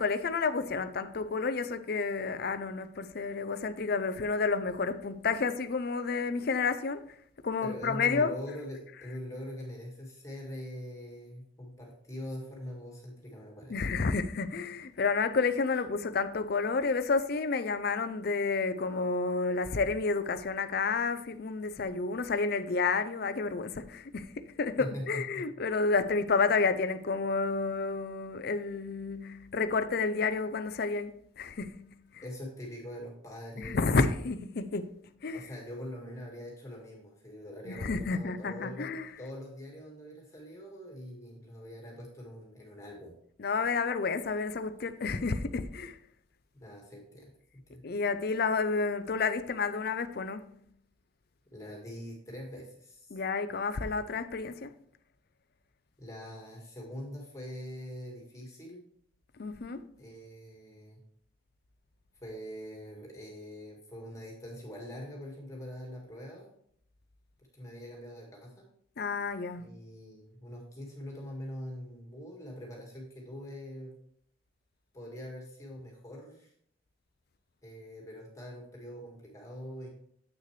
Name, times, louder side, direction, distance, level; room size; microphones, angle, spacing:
voice 1, 0.0-7.0 7.4-8.3 13.7-32.2 33.6-35.0 35.2-35.5 37.8-39.1 43.4-46.0 47.8-50.5 53.1-54.7 59.4-59.8 69.0-69.7, left 4 dB, 50° left, 0.5 m, -30 dB
voice 2, 7.6-13.9 24.8-25.2 32.2-34.0 35.3-38.9 39.2-43.1 46.6-47.3 47.7-47.8 51.5-53.2 56.0-58.8 60.0-61.0 62.2-66.5 67.5-68.7 69.6-74.0 74.9-76.5 77.6-79.9, equal, 15° left, 1.8 m, -43 dB
8.2 x 6.5 x 3.2 m
head